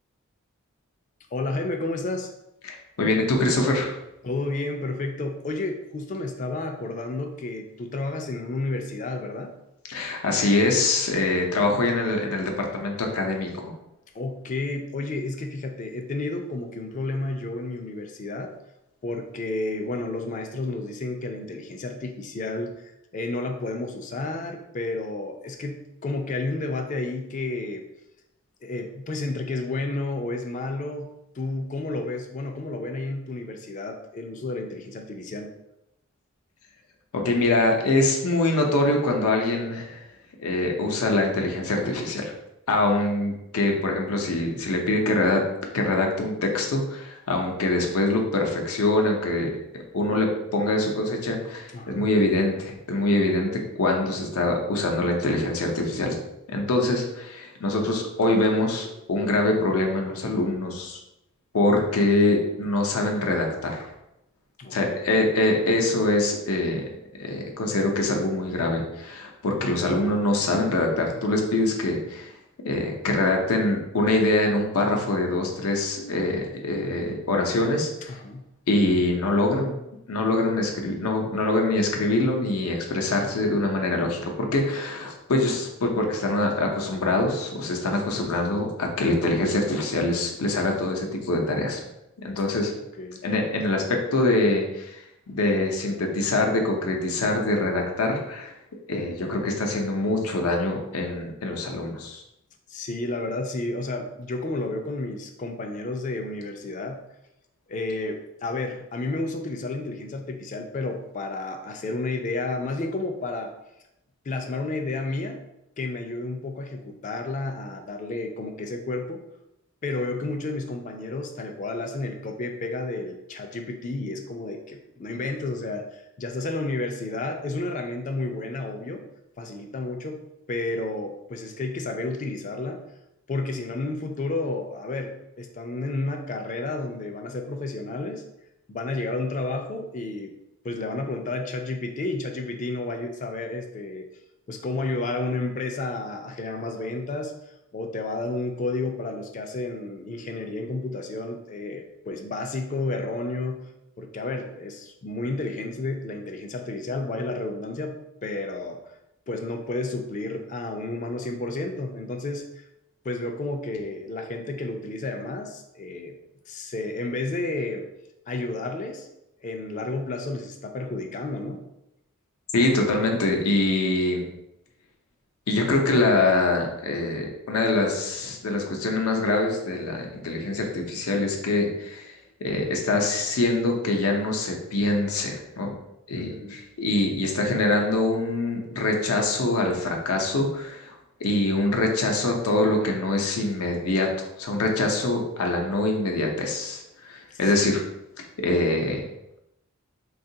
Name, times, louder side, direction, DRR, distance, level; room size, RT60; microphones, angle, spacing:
voice 1, 1.3-2.3 4.2-9.5 14.1-18.5 19.0-27.8 28.6-35.5 51.7-52.1 64.6-65.0 78.1-78.5 92.7-93.2 102.7-107.0 107.7-113.5 114.3-115.4 115.8-119.2 119.8-129.0 129.4-130.2 130.5-132.8 133.3-138.2 138.7-140.3 140.6-144.1 144.5-147.3 147.7-153.7 154.0-158.8 159.3-162.6 163.0-166.2 166.5-167.9 168.3-169.1 169.4-171.6 186.1-186.6 197.3-197.7, left 2 dB, 35° left, 5 dB, 0.3 m, -31 dB
voice 2, 2.6-3.9 9.9-13.7 37.1-40.0 40.4-42.3 42.7-45.4 45.7-49.5 49.9-53.5 53.8-56.1 56.5-61.0 61.5-63.9 64.7-66.8 67.2-72.3 72.6-78.2 78.7-79.7 80.1-91.8 92.2-92.7 93.2-95.0 95.3-98.5 98.9-102.2 172.5-174.3 175.5-182.1 182.4-185.7 186.1-197.8 198.2-199.0, left 2 dB, 85° left, 2 dB, 0.6 m, -24 dB
3.6 x 2.3 x 2.7 m, 0.86 s
head